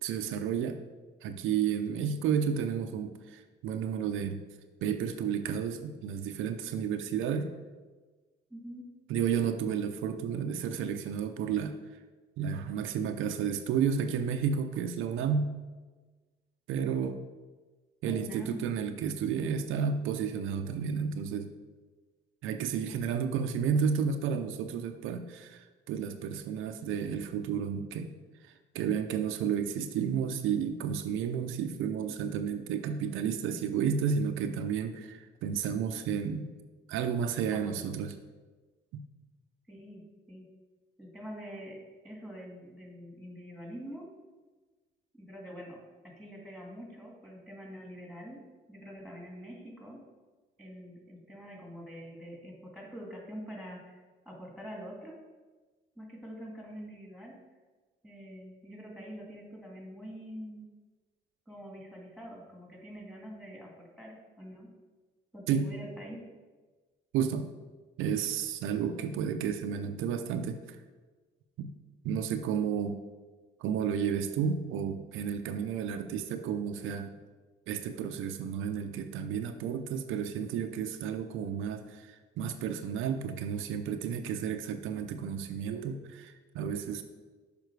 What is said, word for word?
se desarrolla. Aquí en México, de hecho, tenemos un buen número de papers publicados en las diferentes universidades. Ujú. Digo, yo no tuve la fortuna de ser seleccionado por la, la máxima casa de estudios aquí en México, que es la UNAM, pero el Ya. instituto en el que estudié está posicionado también. Entonces, hay que seguir generando conocimiento. Esto no es para nosotros, es para pues, las personas del futuro, ¿no? que, que vean que no solo existimos y consumimos y fuimos altamente capitalistas y egoístas, sino que también pensamos en algo más allá de nosotros. Sí, sí. El tema de eso del, del individualismo, yo creo que, bueno, aquí le pega mucho por el tema neoliberal. Yo creo que también en México, el, el tema de como de, de enfocar tu educación para aportar al otro, más que solo trabajar un individual. Eh, yo creo que ahí lo tienes tú también muy como visualizado, como que tienes ganas de aportar, ¿o no? Contribuir Sí, al país. justo. Es algo que puede que se me note bastante. No sé cómo, cómo lo lleves tú o en el camino del artista, cómo sea este proceso, ¿no? En el que también aportas, pero siento yo que es algo como más, más personal, porque no siempre tiene que ser exactamente conocimiento. A veces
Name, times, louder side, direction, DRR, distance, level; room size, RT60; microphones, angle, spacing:
voice 1, 0.0-0.8 1.2-4.4 4.8-7.5 9.1-11.7 12.4-15.5 16.7-17.2 18.0-21.5 22.4-28.1 28.4-36.5 36.9-38.1 38.9-39.1 65.5-65.7 67.1-67.5 68.0-70.8 71.6-71.7 72.0-73.0 73.6-77.2 77.7-87.0, right 7 dB, 90° right, 7 dB, 0.5 m, -32 dB
voice 2, 8.5-8.9 18.0-18.7 37.5-37.8 39.7-40.5 41.0-41.8 42.0-44.1 45.1-48.4 48.7-50.0 50.6-54.0 54.3-55.2 56.0-57.4 58.0-60.6 61.5-64.7 65.3-66.2, equal, 5° left, -1 dB, 2.2 m, -45 dB
6.7 x 5.3 x 4.7 m, 1.3 s
cardioid pair, 90°, 20 cm